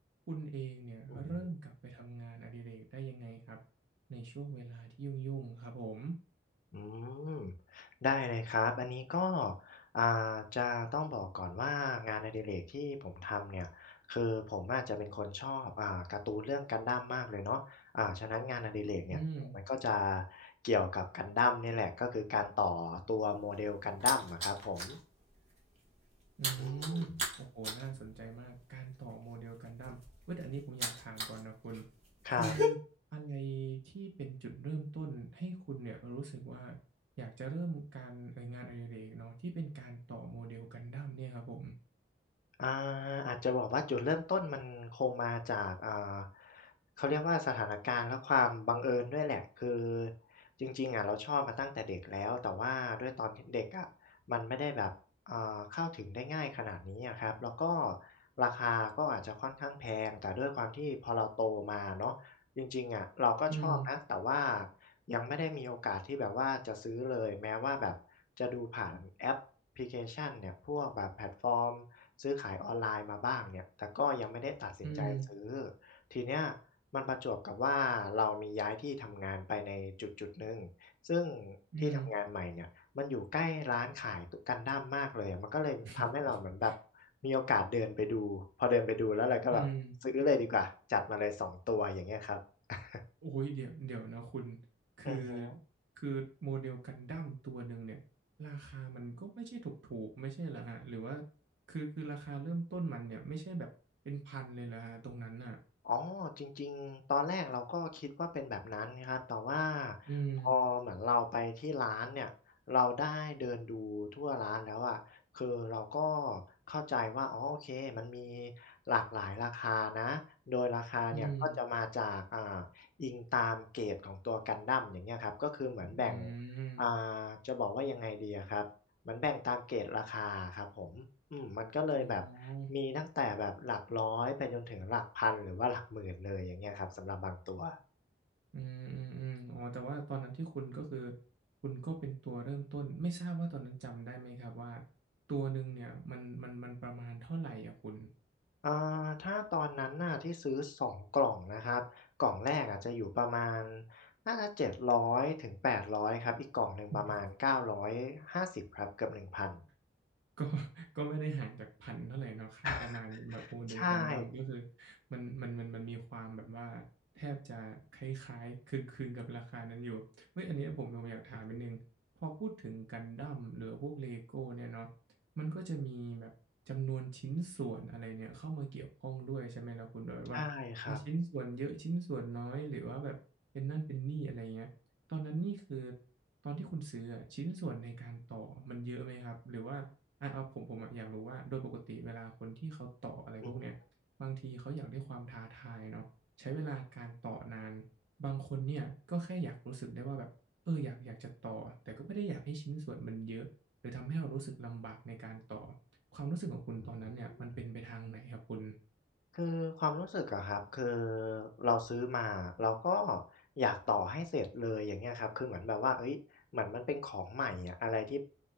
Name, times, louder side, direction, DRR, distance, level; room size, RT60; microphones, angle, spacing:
voice 1, 0.3-3.6 4.1-6.1 19.1-19.5 26.4-27.1 27.4-30.0 30.3-31.8 32.3-32.8 33.1-36.8 37.2-41.7 63.5-63.9 74.8-75.3 81.7-82.1 85.8-86.0 86.6-86.7 89.5-89.9 93.2-94.6 95.0-95.6 96.0-98.0 98.4-101.2 101.7-103.7 104.0-105.6 110.1-110.5 121.1-121.6 126.0-126.9 132.0-132.7 138.5-141.1 141.6-144.8 145.3-148.1 160.4-166.8 167.1-171.8 172.2-174.9 175.4-176.3 176.7-180.4 180.9-183.2 183.5-184.7 185.1-185.9 186.4-189.8 190.2-193.7 194.2-196.0 196.4-197.8 198.2-200.3 200.7-203.5 203.8-205.7 206.1-208.7, right 5 dB, 85° right, 2 dB, 0.5 m, -41 dB
voice 2, 1.1-1.4 6.7-19.2 19.5-25.0 26.6-27.2 32.2-32.5 42.6-46.7 47.0-54.9 55.3-67.9 68.4-69.4 69.8-71.8 72.2-74.7 75.0-76.5 76.9-81.6 81.8-82.7 82.9-89.6 90.0-92.4 92.7-93.0 95.0-95.5 105.8-110.0 110.4-112.3 112.7-116.4 116.7-120.2 120.5-126.3 126.8-128.6 129.1-137.8 148.6-159.6 162.6-163.0 163.4-164.2 171.5-171.6 180.3-181.0 193.4-193.5 209.3-213.2 213.6-216.2 216.5-218.2, left 4 dB, 45° left, 7 dB, 0.3 m, -35 dB
sound 1, 23.2-25.0 25.4-25.6 25.8-31.4 31.7-32.7, equal, 35° right, 0.7 m, -38 dB
2.4 x 2.0 x 3.1 m, 0.37 s
head